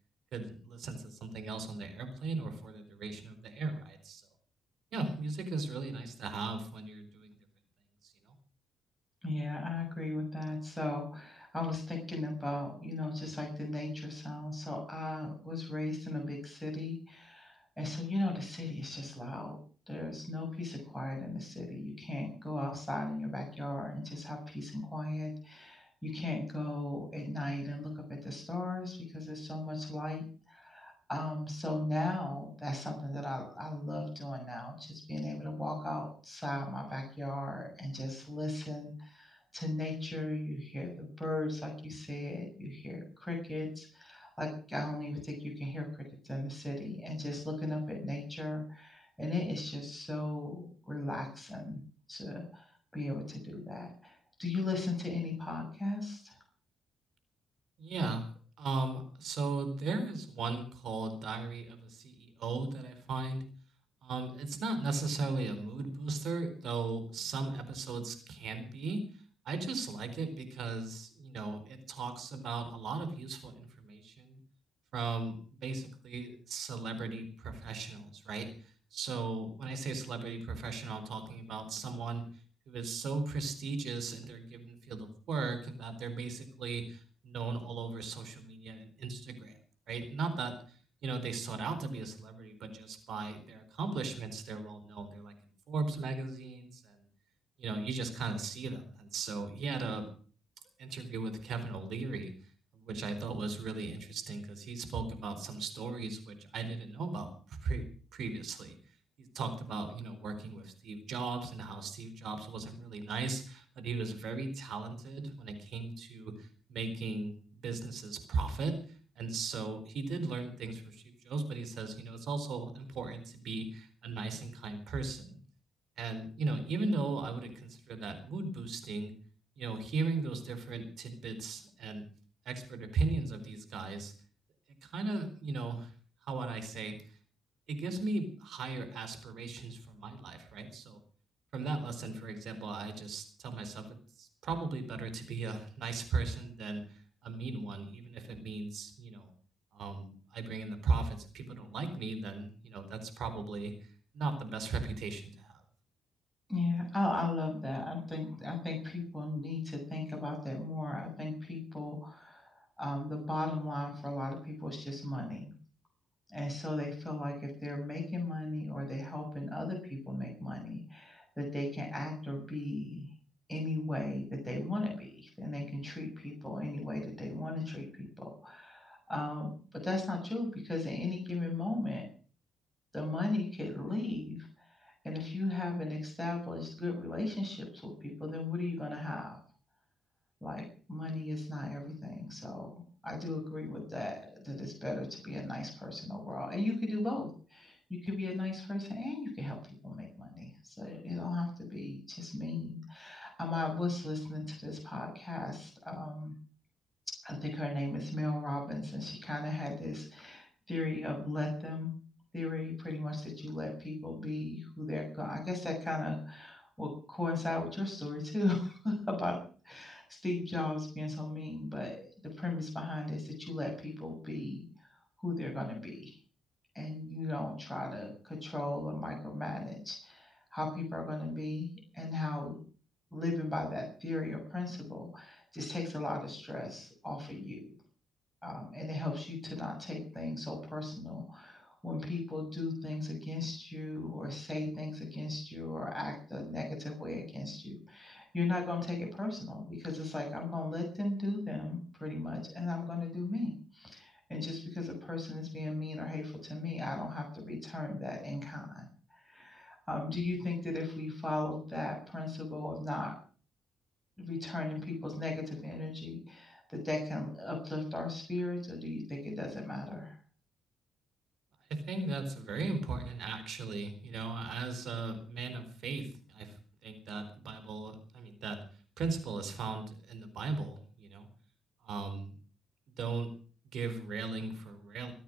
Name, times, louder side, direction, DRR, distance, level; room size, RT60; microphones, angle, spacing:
voice 1, 0.3-4.2 4.9-7.4 8.0-8.1 57.8-58.3 58.6-63.4 64.0-69.0 69.5-74.4 74.9-75.4 75.6-78.5 78.9-82.2 82.7-89.5 89.9-90.5 91.0-95.3 95.7-97.1 97.6-100.1 100.8-102.3 102.7-107.8 108.1-108.8 109.3-117.3 117.6-118.7 119.2-125.4 126.0-129.1 129.6-132.0 132.5-134.1 134.8-135.9 136.3-137.0 137.7-141.0 141.5-146.8 147.2-149.3 149.7-153.7 154.1-155.6 271.7-276.5 276.8-278.6 279.0-281.3 281.8-282.4 283.0-283.3 283.7-285.1, right 3 dB, 70° right, 9 dB, 4.3 m, -37 dB
voice 2, 9.2-19.6 19.9-51.8 52.1-56.4 156.5-165.5 166.3-173.1 173.5-182.0 182.9-189.4 190.4-206.3 207.2-212.0 212.3-219.4 219.6-226.2 226.7-232.6 233.1-237.7 238.4-263.1 264.2-270.2, left 2 dB, 5° left, 1 dB, 6.6 m, -37 dB
23.0 x 9.1 x 6.4 m, 0.43 s
cardioid pair, 90°, 0 cm